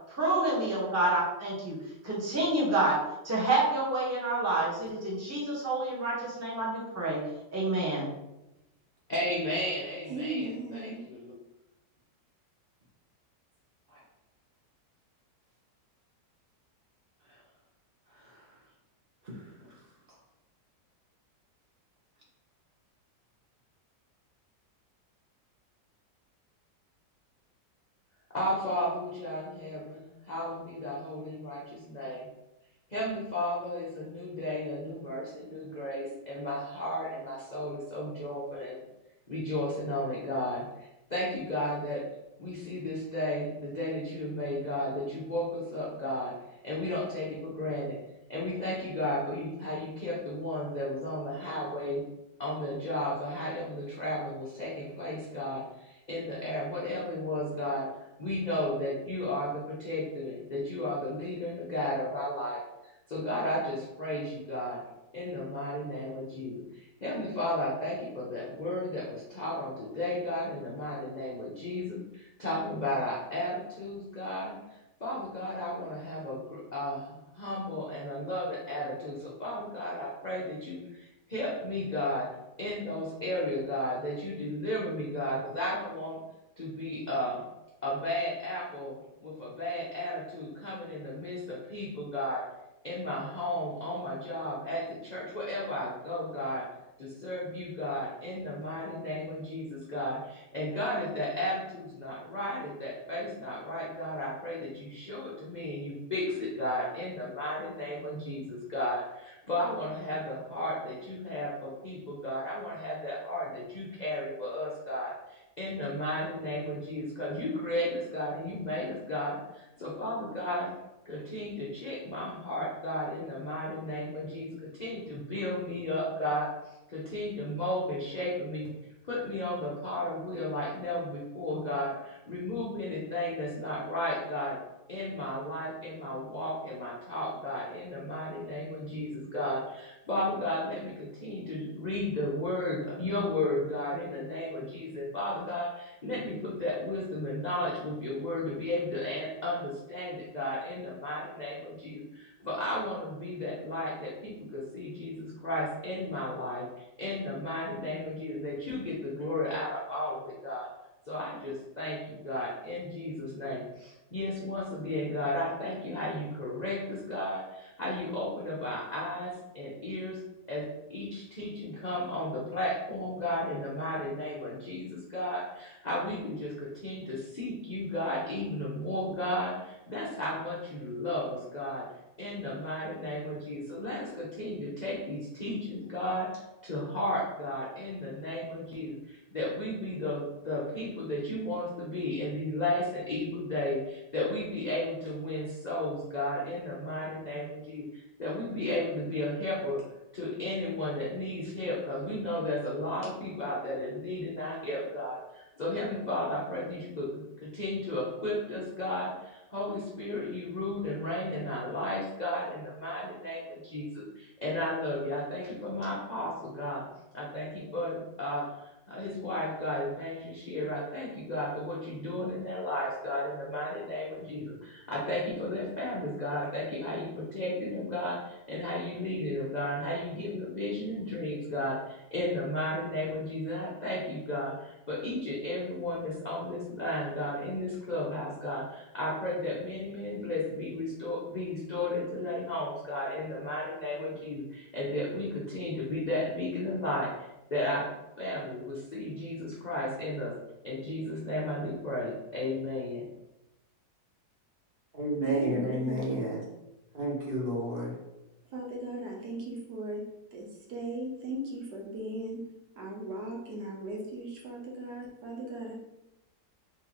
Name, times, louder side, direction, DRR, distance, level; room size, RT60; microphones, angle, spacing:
voice 1, 0.2-1.8 2.0-3.0 3.2-7.2 7.5-8.1, right 2 dB, 10° right, -6 dB, 0.8 m, -28 dB
voice 2, 9.1-11.3 28.3-32.3 32.9-38.8 39.3-42.0 42.4-46.3 46.6-48.0 48.3-52.1 52.4-57.9 58.2-64.8 65.1-82.3 82.6-86.2 86.6-87.4 87.8-88.9 89.2-92.4 92.8-96.7 97.0-120.7 121.0-124.5 124.8-128.7 129.1-134.6 134.9-160.7 161.1-170.2 170.5-181.9 182.2-186.3 186.6-199.8 200.1-216.9 217.1-247.9 248.2-250.3 250.6-253.1, left 1 dB, 55° left, -5 dB, 0.4 m, -34 dB
voice 3, 10.1-11.0 255.2-256.2 258.5-260.0 260.3-262.4 262.8-265.7, right 1 dB, 70° right, -2 dB, 1.4 m, -37 dB
voice 4, 18.1-18.5 19.2-19.7 254.9-256.4 256.9-257.9, right 1 dB, 35° right, -5 dB, 1.2 m, -32 dB
3.9 x 3.2 x 3.0 m, 0.92 s
omnidirectional pair, 1.9 m